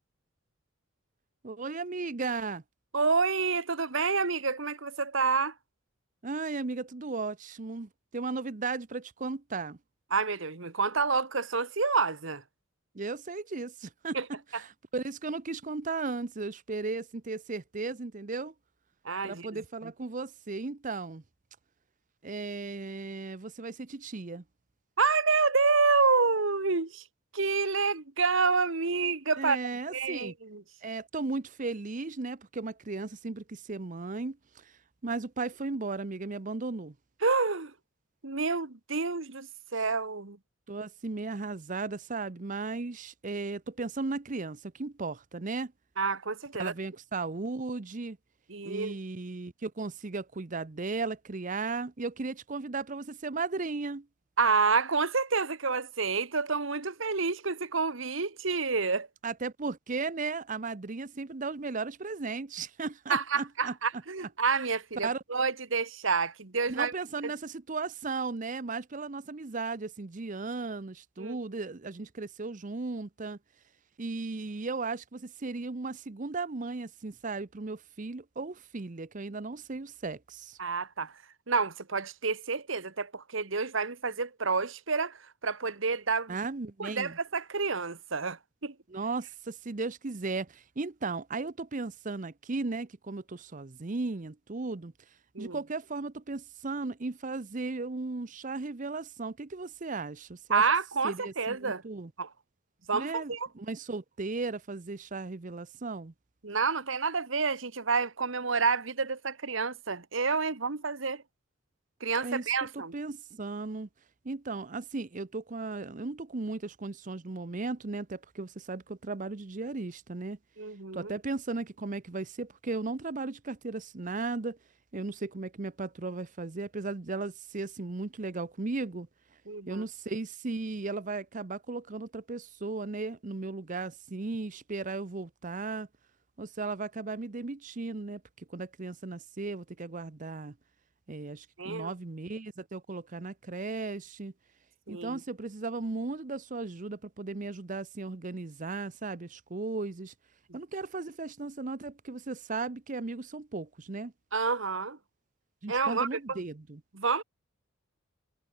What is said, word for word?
Oi, amiga. Oi, tudo bem, amiga? Como é que você tá? Ai, amiga, tudo ótimo. Tem uma novidade para te contar. Ai, meu Deus, me conta logo que eu sou ansiosa. E eu sei disso. Por isso que eu não quis contar antes. Eu esperei assim ter certeza, entendeu? Ai, Para poder Jesus. falar com você. Então, é, você vai ser titia. Meu Deus! Que legal, amiga! É, assim, Parabéns! é, tô muito feliz, né? Porque uma criança sempre quis ser mãe, mas o pai foi embora, amiga, me abandonou. Meu Deus do céu! Tô assim meio arrasada, sabe? Mas é, tô pensando na criança, é o que importa, né? Ah, com Que ela certeza. venha com saúde E e que eu consiga cuidar dela, criar. E eu queria te convidar para você ser madrinha. ah, com certeza que eu aceito. Eu tô muito feliz com esse convite. Até porque, né, a madrinha sempre dá os melhores presentes. Ah, minha filha, Claro, pode deixar, que Deus não vai. pensando nessa situação, né, mas pela nossa amizade, assim, de anos, tudo. A gente cresceu junta. E eu acho que você seria uma segunda mãe, assim, sabe, para o meu filho ou filha, que eu ainda não sei o sexo. Ah, tá. Não, você pode ter certeza, até porque Deus vai me fazer próspera para poder dar o que puder Amém. para essa criança. Nossa, se Deus quiser. Então, aí eu tô pensando aqui, né, que como eu tô sozinha, tudo, de Hum. qualquer forma eu tô pensando em fazer um chá revelação. O que que você acha? Você acha que Ah, com seria assim certeza. muito, Bom, vamos né, fazer. mãe solteira fazer chá revelação? Não, não tem nada a ver. A gente vai comemorar a vida dessa criança. Eu, hein? Vamos fazer. É Criança é isso que eu tô bênção. pensando. Então, assim, eu tô com a... eu não tô com muitas condições no momento, né? Até porque você sabe que eu trabalho de diarista, né? Tô Uhum. até pensando aqui como é que vai ser, porque eu não trabalho de carteira assinada, eu não sei como é que minha patroa vai fazer, apesar dela ser assim muito legal comigo, eu não Uhum. sei se ela vai acabar colocando outra pessoa, né, no meu lugar assim, esperar eu voltar, ou se ela vai acabar me demitindo, né? Porque quando a criança nascer, eu vou ter que aguardar, eh, acho que É, nove meses até eu colocar na creche. Então, sim. assim, eu precisava muito da sua ajuda para poder me ajudar assim a organizar, sabe, as coisas. Eu não quero fazer festança não, até porque você sabe que amigos são poucos, né? Aham. A É, gente conta no vamos, dedo. vamos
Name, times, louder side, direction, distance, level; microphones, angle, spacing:
voice 1, 1.4-2.6 6.2-9.8 12.9-18.5 19.2-21.2 22.2-24.4 29.4-30.3 30.8-36.9 39.7-39.9 40.7-45.7 46.6-48.2 48.6-54.1 59.2-63.7 64.2-64.3 65.0-65.2 66.7-73.4 74.0-80.6 86.3-87.2 88.9-94.9 95.4-100.7 101.0-102.1 102.9-106.1 112.2-113.9 114.2-120.4 120.9-124.6 124.9-129.1 129.7-135.9 136.4-140.5 141.1-144.3 144.9-150.1 150.5-154.1 155.6-156.8, right 3 dB, 40° right, 0.7 m, -36 dB
voice 2, 2.9-5.5 10.1-12.4 14.1-14.3 19.0-19.5 25.0-27.0 27.3-29.6 29.9-30.6 37.2-37.7 38.2-40.4 46.0-46.7 48.5-49.0 54.4-59.1 63.1-66.9 71.2-71.4 80.6-81.1 81.5-85.2 85.4-86.4 86.8-88.7 95.3-95.6 100.5-101.8 102.2-102.3 102.9-103.5 106.4-111.2 112.0-112.9 120.6-121.1 129.5-129.8 141.6-141.9 144.9-145.2 154.3-155.0 155.7-156.4 156.9-157.2, right 4 dB, 65° right, 1.4 m, -28 dB
head